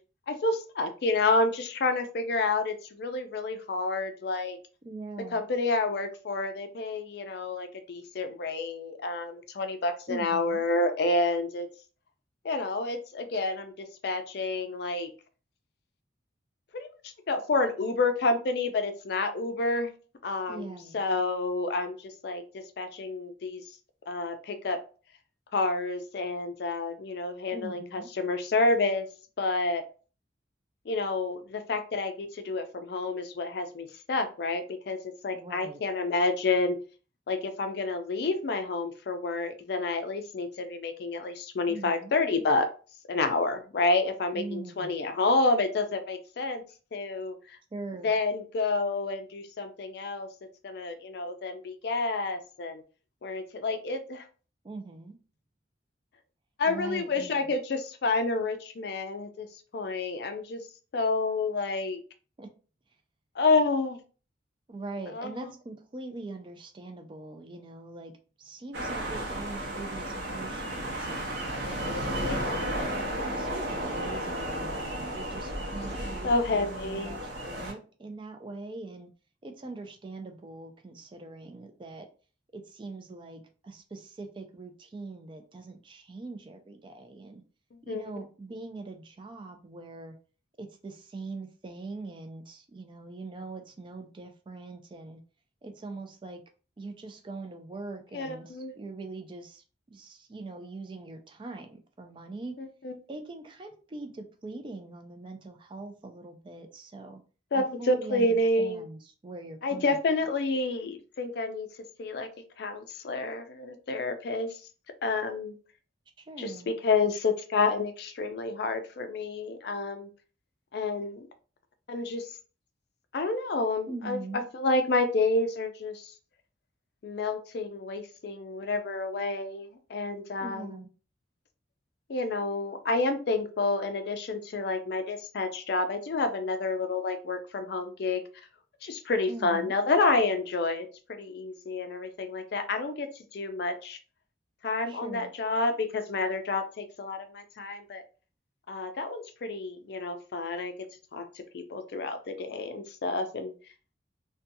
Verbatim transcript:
I feel stuck, you know, I'm just trying to figure out it's really, really hard. Like the Yeah. company I work for, they pay, you know, like a decent rate, um, twenty bucks an Mhm. hour. And it's, you know, it's again, I'm dispatching like pretty much like a, for an Uber company, but it's not Uber. Um, Yeah. so I'm just like dispatching these uh pickup cars and uh, you know, handling Mhm. customer service, but you know, the fact that I get to do it from home is what has me stuck, right? Because it's like I Right. can't imagine like if I'm going to leave my home for work, then I at least need to be making at least twenty five, Mhm. thirty bucks an hour, right? If I'm making Mm. twenty at home, it doesn't make sense to Sure. then go and do something else that's going to, you know, then be gas and where it's like it Mhm. I really Right, wish I right. could just find a rich man at this point. I'm just so like oh Right, and that's Um, completely understandable, you know, like seems like your own previous emotions and your responsibilities at work were just making you so feel very heavy. much in it in that way, and it's understandable considering that it seems like a specific routine that doesn't change every day. And you Mhm. know, being at a job where it's the same thing, and you know you know it's no different, and it's almost like you're just going to work Yeah. and you're really just s- you know using your time for money. Mhm. It can kind of be depleting on the mental health a little bit, so I So fully depleting. understand where you're I coming from. definitely think I need to see like a counselor, therapist, um, just Sure. because it's gotten extremely hard for me. Um, and I'm just, I don't know. I'm, I, I Mhm. feel like my days are just melting, wasting whatever away. And um, Yeah. you know, I am thankful in addition to like my dispatch job, I do have another little like work from home gig, which is pretty fun. Mhm. Now that I enjoy, it's pretty easy and everything like that. I don't get to do much time on Sure. that job because my other job takes a lot of my time, but uh, that one's pretty, you know, fun. I get to talk to people throughout the day and stuff. And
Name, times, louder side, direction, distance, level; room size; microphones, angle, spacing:
voice 1, 0.3-4.6 5.3-11.7 12.4-15.1 16.7-16.9 17.3-19.9 20.2-20.7 20.9-23.6 24.1-24.8 25.5-29.1 29.4-29.8 30.9-35.0 35.2-36.8 37.3-42.7 43.1-46.6 46.9-47.6 48.0-50.3 50.6-52.8 53.2-54.2 56.6-59.5 59.7-60.6 60.9-62.0 63.4-64.0 65.1-65.5 72.2-72.9 76.2-77.2 87.9-88.0 98.1-98.8 102.6-102.9 107.5-108.8 109.6-111.7 112.0-112.3 112.6-114.5 115.0-115.6 116.4-120.1 120.7-121.3 121.9-122.4 123.1-124.2 124.5-126.1 127.0-130.8 132.1-138.2 138.8-144.0 144.6-148.0 148.7-150.7 151.1-153.5, left 3 dB, 55° left, 0.4 m, -29 dB
voice 2, 4.8-5.4 10.1-10.6 20.5-21.0 27.5-28.1 35.3-35.8 41.7-42.1 44.3-44.9 47.7-48.1 54.6-55.2 56.6-57.5 62.4-62.5 64.7-68.1 68.4-72.9 73.4-79.1 79.4-82.1 82.5-87.4 87.8-90.2 90.6-95.2 95.6-96.4 96.8-99.6 99.9-102.5 103.1-107.2 107.5-110.0 116.2-116.7 123.9-124.4 130.4-130.9 139.3-139.7 144.9-145.3, right 3 dB, 25° right, 0.3 m, -42 dB
sound 1, 68.7-77.7, equal, 65° right, 0.8 m, -33 dB
2.6 x 2.2 x 2.6 m
head